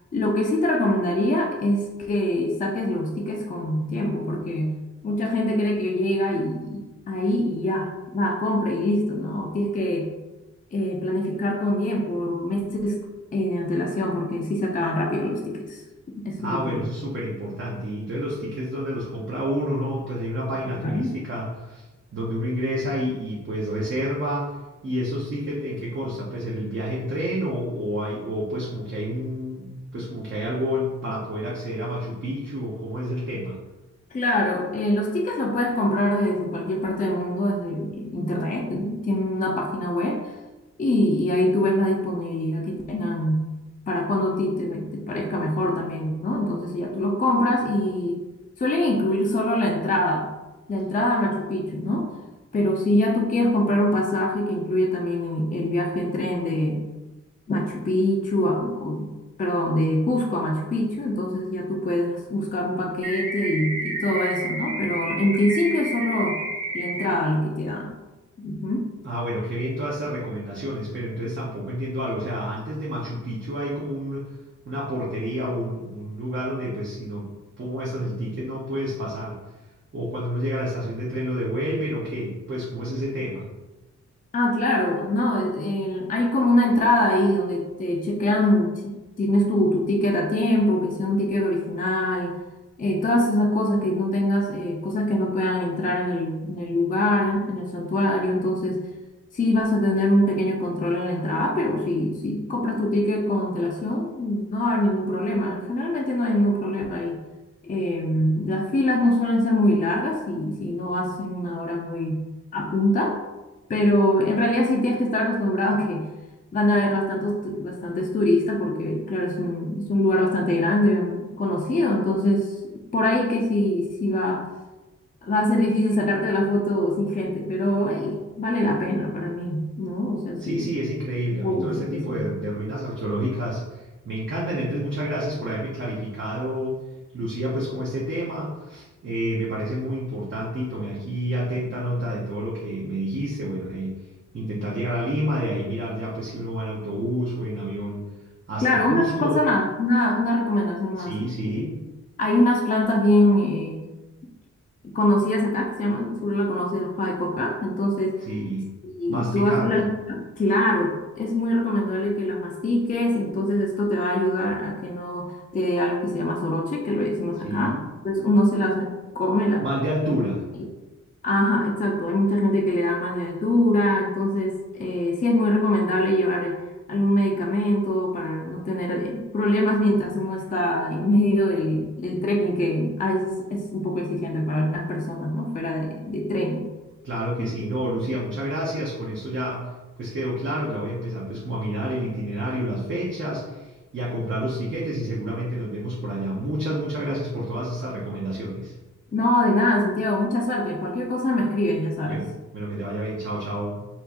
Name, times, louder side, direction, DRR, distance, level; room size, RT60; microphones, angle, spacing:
voice 1, 0.1-4.7 5.0-10.1 10.7-13.0 13.3-15.8 16.2-16.8 20.7-21.1 34.1-40.3 40.8-43.5 43.9-48.2 48.6-50.3 50.7-52.1 52.5-56.8 57.5-59.1 59.4-66.4 66.7-67.9 68.4-68.9 84.3-92.4 92.8-98.8 99.3-107.2 107.6-112.2 112.5-113.2 113.7-116.1 116.5-122.5 122.9-124.4 125.2-130.7 131.4-132.3 148.6-151.1 151.4-151.8 152.2-153.8 154.8-158.2 158.8-167.8 168.0-168.9 169.1-169.6 171.2-176.6 176.9-186.6 187.4-187.5 199.1-202.2, left 1 dB, 30° left, 0 dB, 0.4 m, -24 dB
voice 2, 16.4-21.8 22.1-24.5 24.8-33.6 69.0-74.3 74.6-79.4 79.9-83.5 130.4-136.8 137.1-144.0 144.3-148.1 148.5-149.4 151.1-151.8 158.3-158.8 159.1-159.8 167.4-167.8 169.6-170.5 187.0-189.7 190.0-198.7 202.0-203.8, equal, 40° right, -5 dB, 0.7 m, -29 dB
sound 1, 63.0-67.0, right 2 dB, 75° right, 1.4 m, -30 dB
4.3 x 2.4 x 2.8 m, 1.1 s
wide cardioid pair, 150°, 29 cm